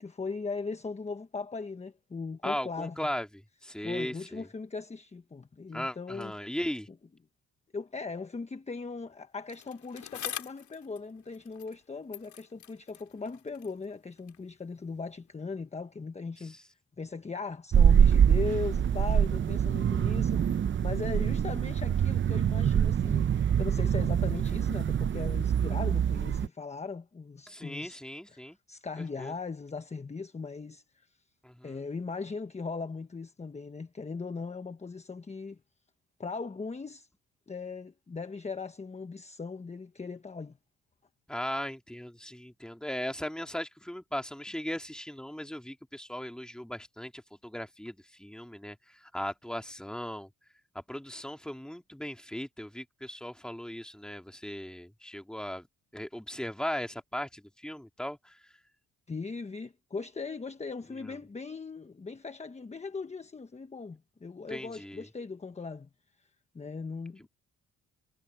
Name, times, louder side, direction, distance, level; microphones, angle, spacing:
voice 1, 0.0-3.0 3.8-6.5 7.7-16.5 17.0-23.3 23.6-28.0 28.3-31.2 31.6-35.6 36.2-37.1 37.5-40.6 59.1-65.9 66.2-66.3 66.5-67.3, left 4 dB, 20° left, 1.2 m, -39 dB
voice 2, 2.4-3.3 3.6-4.5 5.7-6.9 27.5-28.6 29.0-29.3 31.4-31.8 41.3-48.8 49.1-50.3 50.7-55.7 55.9-58.3 61.0-61.1 64.5-65.1, equal, 5° left, 2.5 m, -37 dB
Bicycle, 9.5-11.9 12.1-14.5 15.3-15.4, left 11 dB, 70° left, 3.4 m, -45 dB
sound 1, 17.7-26.5, right 8 dB, 40° right, 0.7 m, -25 dB
cardioid pair, 90°, 30 cm